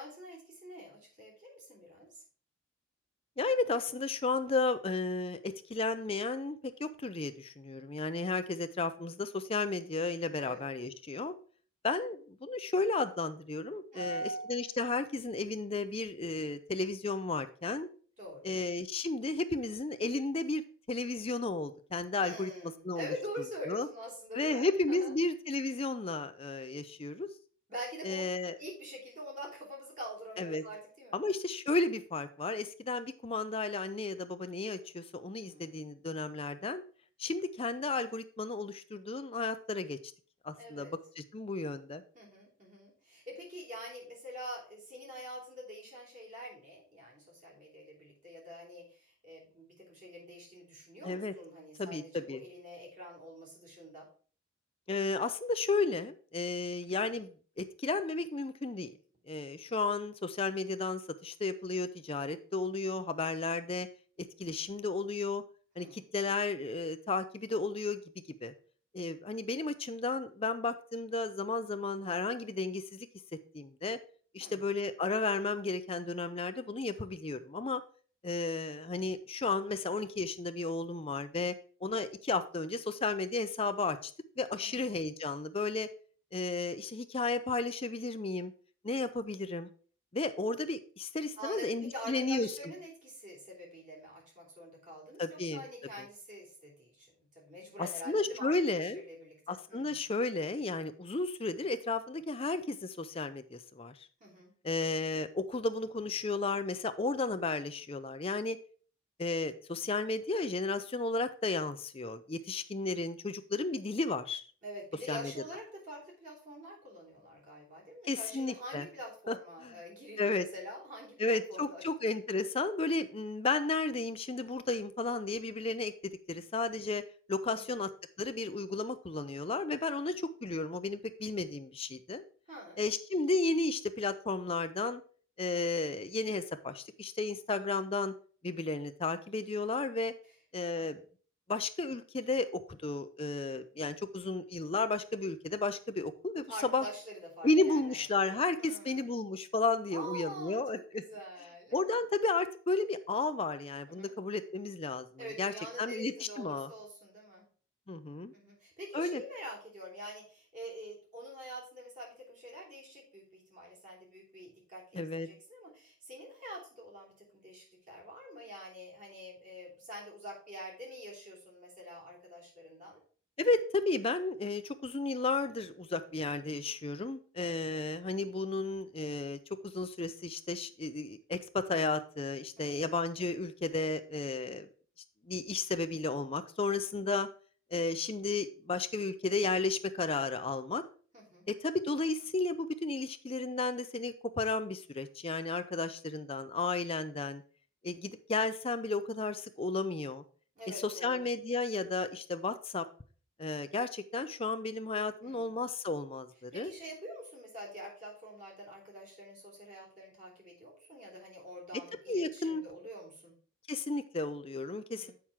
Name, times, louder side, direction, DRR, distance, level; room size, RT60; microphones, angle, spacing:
voice 1, 0.0-2.2 10.3-10.6 13.9-14.7 18.2-18.5 22.2-25.1 27.7-28.2 28.6-31.1 35.4-35.7 40.6-40.9 42.1-54.0 65.8-66.1 74.4-74.6 84.6-84.9 91.4-100.0 104.2-104.5 114.6-121.8 127.5-127.8 132.5-132.8 140.7-141.0 146.5-148.0 148.3-149.1 149.9-150.6 150.9-151.8 153.8-154.1 155.2-157.5 158.3-173.0 182.6-182.9 191.1-191.4 200.5-201.3 205.2-205.6 206.5-213.3 214.9-215.1, equal, 40° right, -3 dB, 3.3 m, -46 dB
voice 2, 3.4-11.3 11.8-17.9 18.4-20.6 20.9-22.5 22.8-23.1 23.7-23.9 24.3-27.3 28.0-28.6 30.4-30.6 31.1-36.8 37.2-40.0 40.4-40.9 41.2-42.0 51.0-51.3 51.8-52.4 54.9-58.9 59.3-63.9 64.4-65.4 65.8-68.0 68.4-68.5 68.9-73.1 73.5-74.0 74.3-77.8 78.2-84.1 84.4-85.9 86.3-88.5 88.8-89.7 90.1-92.5 95.2-95.6 97.8-99.0 99.5-104.1 104.6-108.6 109.2-114.4 115.1-115.3 118.1-118.8 119.3-119.4 119.6-119.8 120.2-120.5 121.2-127.0 127.3-127.9 128.2-132.2 132.8-135.0 135.4-138.1 138.4-140.1 140.5-141.0 141.5-146.9 147.4-151.0 151.7-156.7 157.9-158.3 158.9-159.2 164.9-165.3 173.4-184.7 185.2-187.3 187.7-190.8 191.5-197.4 197.8-200.2 200.7-202.9 203.4-206.7 212.1-212.6 213.7-215.1, left 3 dB, 30° left, 10 dB, 0.5 m, -33 dB
7.4 x 5.8 x 4.7 m, 0.42 s
head